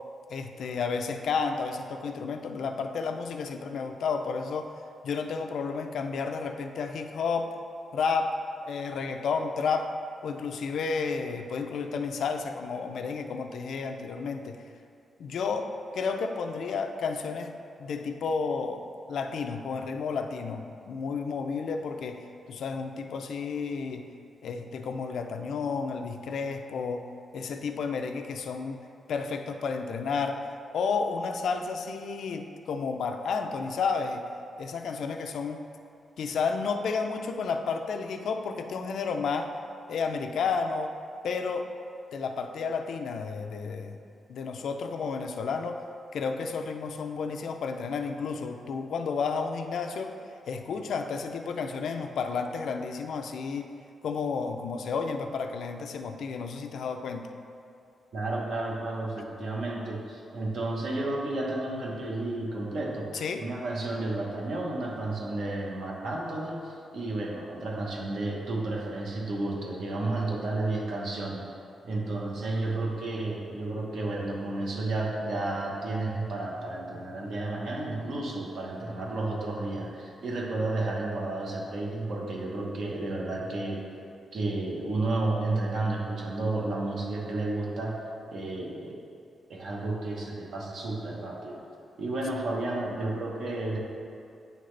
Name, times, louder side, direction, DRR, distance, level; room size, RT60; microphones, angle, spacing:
voice 1, 0.3-4.7 5.0-7.5 7.9-8.4 8.6-9.9 10.2-14.6 15.2-18.8 19.1-24.1 24.4-27.1 27.3-28.8 29.1-30.5 30.7-34.2 34.6-35.6 36.2-39.5 39.9-40.9 41.2-41.7 42.1-44.0 44.3-45.8 46.1-50.1 50.5-53.7 54.0-57.3 63.1-63.5, left 5 dB, 70° left, 6 dB, 0.4 m, -31 dB
voice 2, 58.1-71.4 71.8-83.8 84.3-88.0 88.3-89.0 89.5-91.6 92.0-93.8, right 2 dB, 55° right, -2 dB, 1.0 m, -32 dB
9.2 x 3.8 x 3.2 m, 2.5 s
wide cardioid pair, 150°, 0 cm